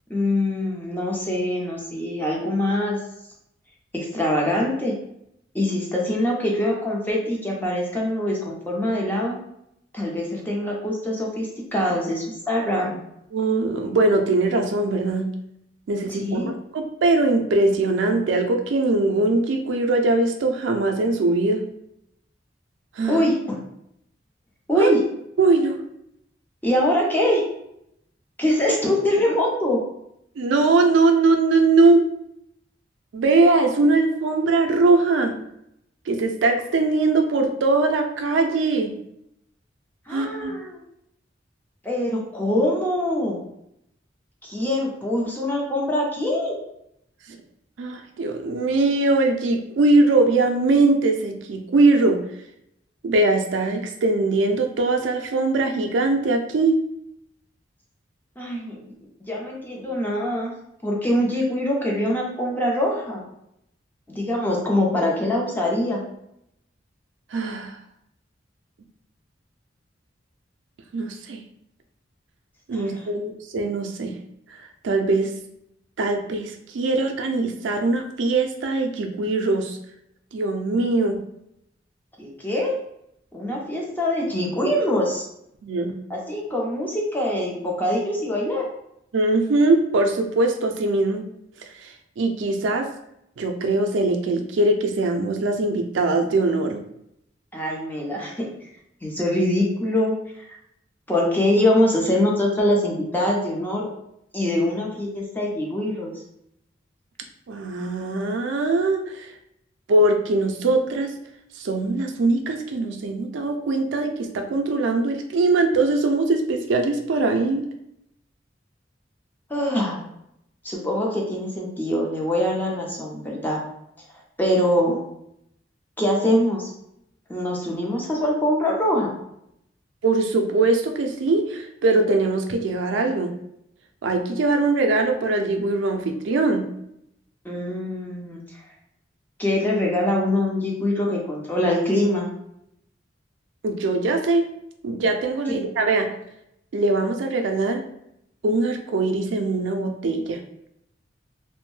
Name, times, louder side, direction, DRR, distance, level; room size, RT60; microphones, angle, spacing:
voice 1, 0.1-3.0 3.9-4.9 5.5-9.4 9.9-13.0 16.1-16.5 23.1-23.6 24.7-25.0 26.6-27.4 28.4-29.8 40.1-40.8 41.8-43.4 44.4-46.5 58.4-58.9 59.3-60.5 60.8-63.2 64.1-66.0 72.7-73.0 82.2-82.7 83.3-85.2 86.1-88.7 97.5-98.5 99.0-100.1 100.5-100.6 101.1-103.9 104.3-106.1 119.5-120.0 120.6-123.6 124.4-125.0 126.0-126.7 127.3-129.1 137.4-138.4 139.4-142.3, left 1 dB, 10° left, -2 dB, 0.6 m, -23 dB
voice 2, 13.3-15.3 15.9-21.6 23.0-23.2 24.8-24.9 25.4-25.8 30.4-32.1 33.1-35.4 36.1-38.9 40.1-40.5 47.8-52.2 53.0-56.8 67.3-67.8 70.9-71.4 72.7-74.1 74.8-75.3 76.0-79.8 80.3-81.2 85.6-85.9 89.1-91.2 91.8-91.9 92.2-92.9 93.4-96.8 107.5-109.3 109.9-111.1 111.6-117.7 130.0-133.3 134.0-136.7 143.6-144.5 144.8-146.1 146.7-147.8 148.4-150.4, right 2 dB, 85° right, 5 dB, 0.4 m, -21 dB
2.6 x 2.1 x 3.1 m, 0.76 s
head